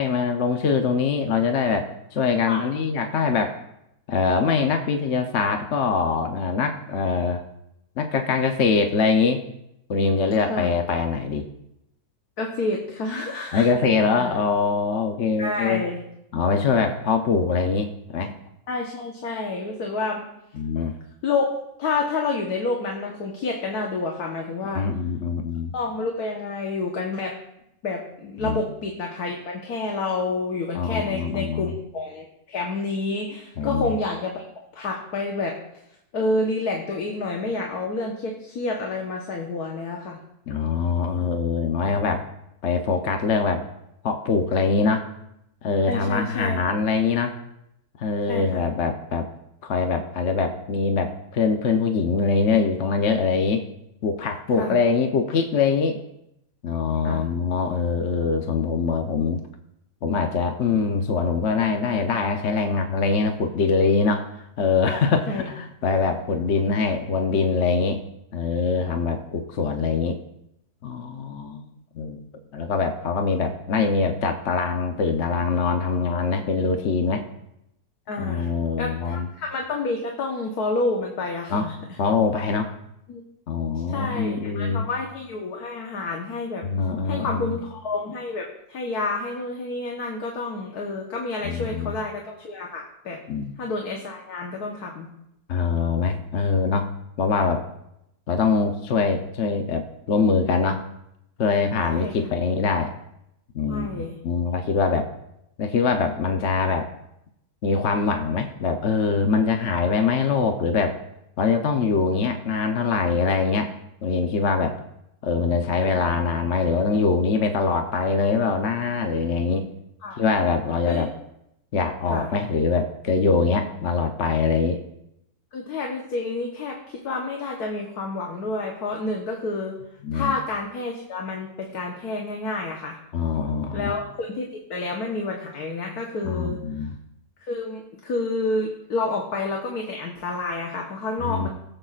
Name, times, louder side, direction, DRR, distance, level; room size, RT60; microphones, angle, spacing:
voice 1, 0.0-3.6 4.1-7.4 8.0-9.4 9.9-11.5 13.5-15.8 16.3-18.3 20.5-20.9 24.6-25.7 28.4-28.6 30.7-31.7 33.6-33.9 40.5-42.2 42.6-43.6 44.0-45.1 45.6-47.3 48.0-49.3 49.6-53.6 54.0-56.0 56.6-59.4 60.0-68.0 68.3-70.2 70.8-71.6 71.9-72.2 72.5-77.2 78.2-79.3 81.5-81.7 82.0-82.7 83.5-84.9 86.6-87.6 91.4-91.9 93.3-93.6 95.5-96.9 97.2-97.6 98.3-100.8 101.4-102.9 103.5-103.9 104.2-105.1 105.6-106.9 107.6-111.0 111.4-113.7 114.0-114.8 115.2-119.7 120.2-121.1 121.7-124.8 130.0-130.3 133.1-133.9 136.2-137.0 141.2-141.5, left 5 dB, 55° left, 5 dB, 1.0 m, -23 dB
voice 2, 12.4-13.7 14.1-14.4 15.4-16.0 18.7-20.3 21.2-24.8 25.7-27.4 27.8-35.6 36.1-40.2 45.9-46.6 48.3-48.7 54.6-54.8 57.0-57.3 65.3-65.5 78.1-78.5 78.8-81.7 83.1-83.2 83.9-86.6 87.0-93.2 93.6-95.1 101.9-102.1 103.7-104.2 120.0-120.2 120.9-121.0 122.1-122.3 125.5-129.8 130.1-133.0 133.7-136.6 137.4-141.5, left 3 dB, 90° left, 0 dB, 1.7 m, -29 dB
20.5 x 7.8 x 2.4 m, 0.80 s
omnidirectional pair, 1.6 m